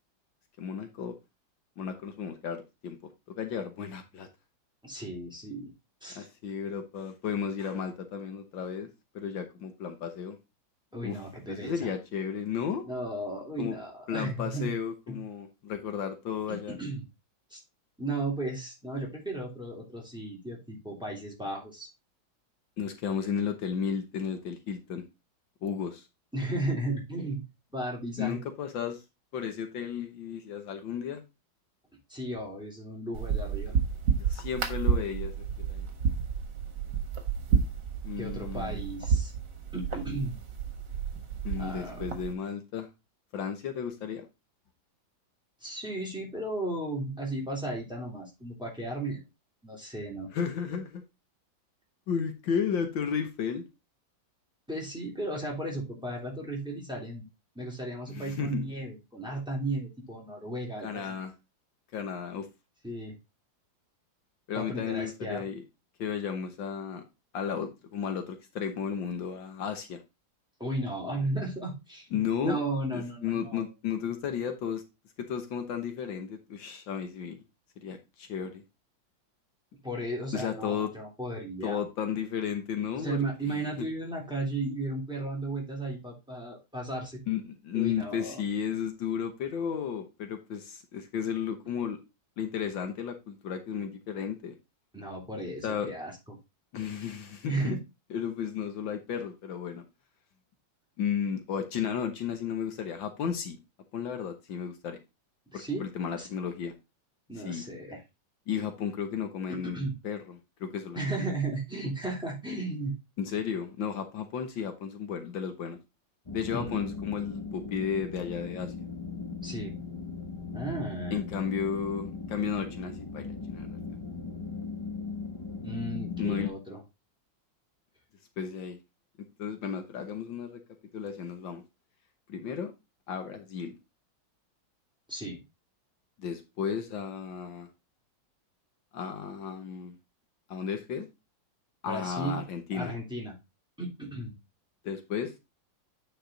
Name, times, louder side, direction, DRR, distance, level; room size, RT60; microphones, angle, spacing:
voice 1, 0.6-1.2 1.8-3.0 3.4-4.3 6.2-8.9 9.2-10.4 11.0-11.2 11.5-12.9 13.6-13.8 14.1-16.8 22.8-25.0 25.6-26.1 28.2-29.0 29.3-31.2 34.2-35.9 38.0-38.8 41.4-42.9 43.3-44.3 50.3-51.0 52.1-53.6 58.1-58.6 60.8-61.3 61.9-62.5 64.5-65.6 66.0-67.0 67.3-70.0 72.1-72.6 72.9-74.8 75.2-77.4 77.8-78.6 80.3-80.9 81.6-83.9 87.3-92.0 92.4-94.5 95.6-95.9 96.7-97.8 98.1-99.8 101.0-103.6 103.9-105.0 105.5-106.7 107.4-107.7 108.5-109.8 110.0-111.3 113.2-115.8 116.3-118.7 121.1-123.7 126.2-126.5 128.4-128.8 129.4-130.6 130.9-131.6 132.3-132.7 133.1-133.8 136.2-137.7 138.9-140.0 140.5-141.1 141.8-142.9 144.8-145.3, left 7 dB, 75° left, 7 dB, 1.8 m, -33 dB
voice 2, 4.8-5.7 6.0-6.3 10.9-11.9 12.8-14.7 15.1-15.2 16.5-17.0 17.5-17.6 18.0-21.9 26.3-27.4 27.7-28.4 32.1-33.7 38.2-39.3 39.7-40.4 41.6-42.1 45.6-49.2 49.6-50.3 54.7-57.3 57.5-61.2 62.8-63.2 64.5-65.4 70.6-72.1 72.4-73.6 79.8-81.8 82.9-87.2 87.7-88.4 94.9-96.4 97.5-97.8 105.5-105.8 106.2-106.3 107.3-108.0 109.5-109.9 110.9-113.0 116.5-116.8 119.4-119.8 120.5-121.2 125.6-126.8 135.1-135.4 141.9-142.4 142.7-143.3 143.8-144.4, right 2 dB, ahead, -2 dB, 3.0 m, -35 dB
sound 1, 33.1-42.3, right 6 dB, 65° right, 2.1 m, -31 dB
sound 2, 116.3-126.5, left 4 dB, 50° left, 0.3 m, -38 dB
8.9 x 5.0 x 3.8 m, 0.24 s
omnidirectional pair, 2.1 m